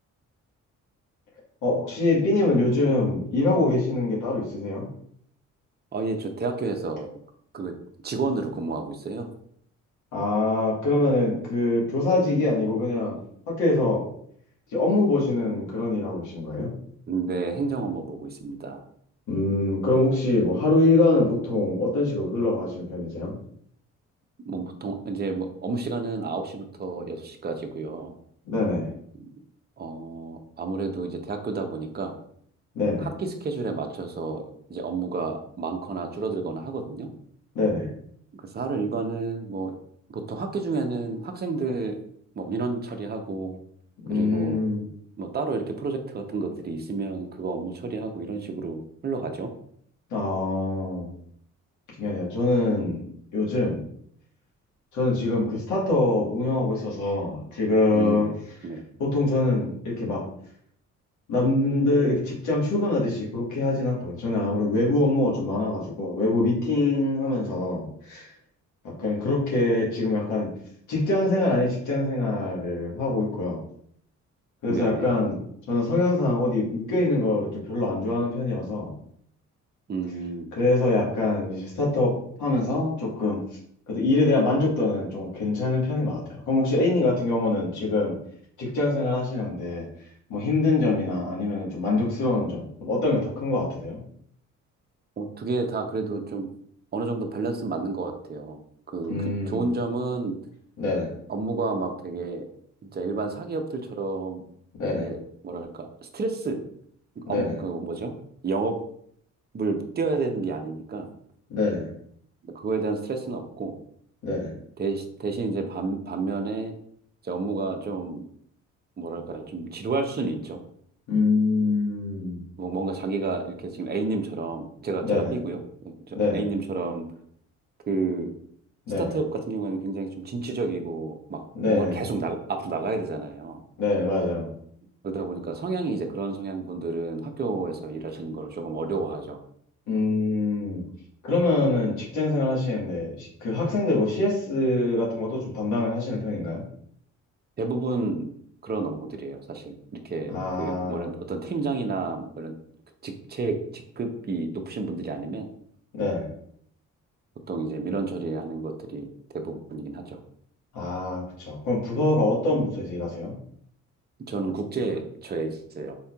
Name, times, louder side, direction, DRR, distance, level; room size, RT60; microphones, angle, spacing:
voice 1, 1.6-4.9 10.1-13.1 13.5-14.0 14.7-16.7 19.3-23.4 28.4-28.9 32.7-33.1 37.5-37.9 44.0-44.8 50.1-51.1 52.0-53.0 53.3-53.8 54.9-58.3 59.0-60.2 61.3-68.3 69.0-70.5 70.9-73.6 74.6-75.4 75.7-78.9 80.5-82.1 82.4-83.4 83.9-88.1 88.6-89.8 90.3-94.0 99.1-99.6 100.8-101.1 104.7-105.1 107.3-107.6 111.5-111.9 114.2-114.5 121.1-122.4 125.0-125.3 126.2-126.4 128.9-129.1 131.5-132.0 133.8-134.5 139.9-140.8 141.2-146.6 150.3-151.1 155.9-156.3 160.7-163.3, left 2 dB, 80° left, -4 dB, 1.5 m, -24 dB
voice 2, 5.9-7.1 7.5-7.7 8.0-9.3 17.1-18.8 24.5-28.1 29.2-29.3 29.8-32.2 33.0-37.1 38.3-39.8 40.1-42.0 42.3-43.6 44.1-44.7 45.2-49.5 57.9-58.4 58.6-58.8 74.7-75.1 79.9-80.5 95.2-96.5 96.9-98.6 98.9-100.4 101.3-102.4 102.9-104.4 104.9-106.6 107.2-108.2 108.4-108.8 109.5-111.1 112.5-113.7 114.8-116.7 117.2-118.3 119.0-120.6 122.6-127.0 127.9-128.3 129.0-131.4 131.7-133.6 135.0-139.4 147.6-148.3 148.6-149.8 150.0-150.3 150.6-152.5 153.0-155.5 157.5-159.1 159.3-160.2 162.5-162.6 164.3-166.0, right 3 dB, 35° right, 4 dB, 0.7 m, -30 dB
4.1 x 3.8 x 2.4 m, 0.65 s
cardioid pair, 90°, 30 cm